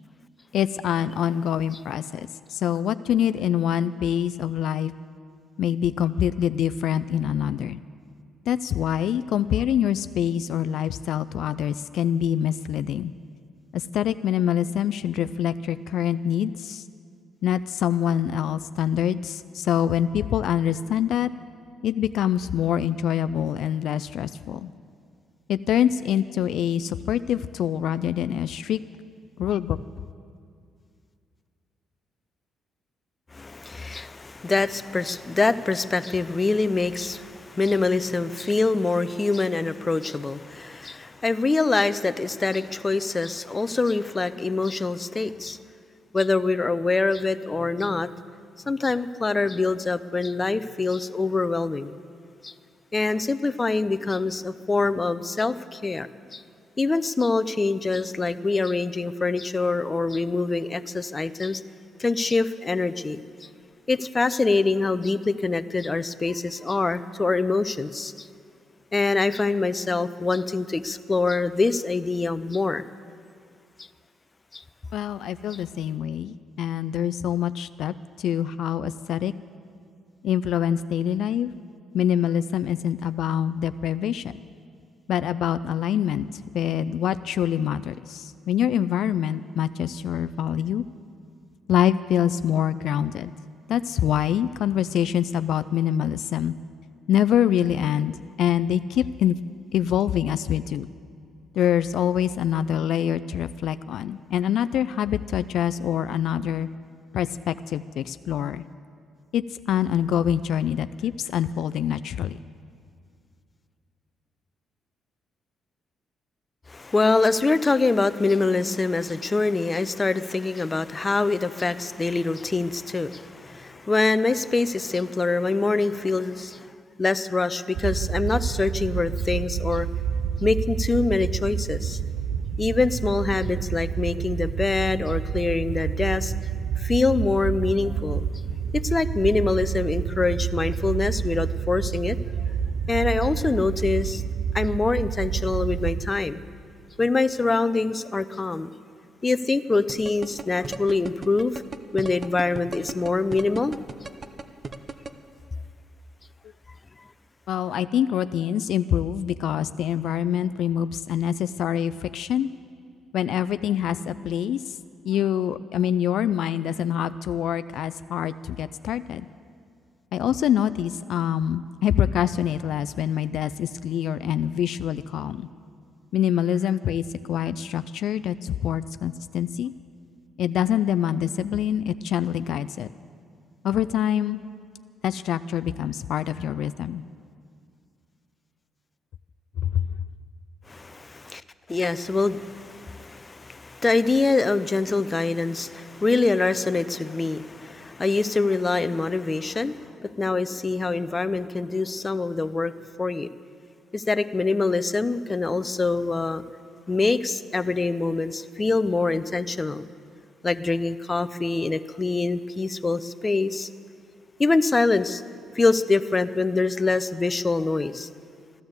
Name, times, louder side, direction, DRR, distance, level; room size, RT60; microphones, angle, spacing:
voice 1, 0.5-4.9 5.6-7.8 8.5-13.1 13.7-16.8 17.4-21.3 21.8-24.7 25.5-28.8 29.4-29.8 74.9-79.3 80.2-81.5 81.9-84.3 85.1-86.3 86.5-90.8 91.7-93.3 93.7-96.5 97.1-99.4 99.7-100.9 101.5-106.7 107.1-108.6 109.3-112.4 157.5-162.5 163.1-164.8 165.0-169.2 170.1-175.5 176.1-179.7 180.4-182.9 183.6-184.4 185.0-187.0 189.6-189.9, left 10 dB, 75° left, 14 dB, 0.3 m, -25 dB
voice 2, 33.3-45.6 46.1-48.1 48.7-51.9 52.4-52.5 52.9-56.4 56.8-61.6 62.0-63.5 63.9-68.3 68.9-72.8 74.5-74.6 116.7-126.7 127.0-129.9 130.4-132.0 132.6-136.3 136.8-138.2 138.7-142.2 142.9-144.2 144.5-146.4 147.0-148.7 149.2-151.6 151.9-153.8 190.7-191.4 191.7-202.7 203.0-203.3 203.9-206.4 206.9-209.9 210.4-213.7 214.4-215.2 215.5-218.1, left 3 dB, 25° left, 13 dB, 0.6 m, -24 dB
sound 1, 127.7-146.1, right 7 dB, 70° right, 0.5 m, -28 dB
sound 2, 149.9-155.1, right 4 dB, 35° right, 0.9 m, -34 dB
14.5 x 12.0 x 8.1 m, 2.3 s
cardioid pair, 90°, 0 cm